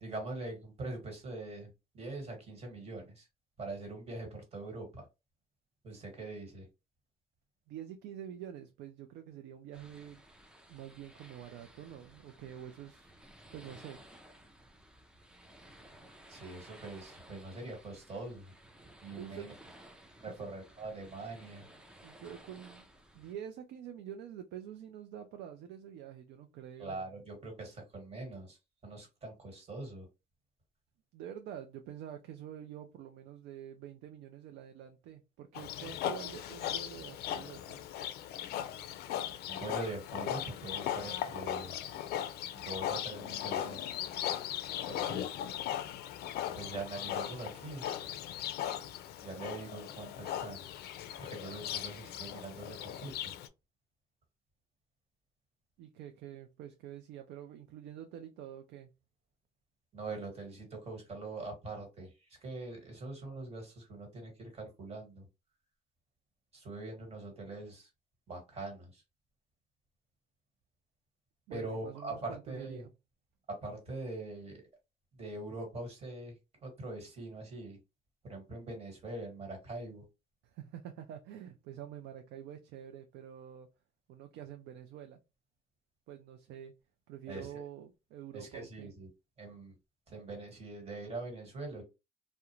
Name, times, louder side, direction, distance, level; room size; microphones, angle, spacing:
voice 1, 0.0-1.7 1.9-3.3 3.6-5.0 5.8-6.7 16.3-18.5 19.0-19.5 20.2-21.7 26.8-28.6 28.8-30.1 39.5-41.7 42.5-43.9 44.9-45.3 46.6-47.8 49.2-50.6 51.2-53.1 59.9-62.1 62.4-65.2 66.5-67.9 68.3-69.0 71.5-72.8 73.5-74.6 75.1-76.3 76.6-77.8 78.2-80.0 87.3-87.5 88.3-89.1 89.4-89.7 90.1-91.8, right 2 dB, 35° right, 1.5 m, -43 dB
voice 2, 7.7-10.2 10.7-13.1 13.5-14.0 19.2-19.5 20.3-20.5 22.0-22.9 23.1-27.0 31.1-37.8 55.8-58.9 71.5-72.9 80.4-83.7 84.1-85.2 86.1-86.8 87.1-88.9, right 10 dB, 80° right, 0.4 m, -47 dB
sound 1, 9.7-23.3, right 1 dB, 5° right, 0.4 m, -57 dB
Livestock farm animals working animals, 35.5-53.5, left 11 dB, 70° left, 0.4 m, -38 dB
2.4 x 2.1 x 2.9 m
cardioid pair, 110°, 17 cm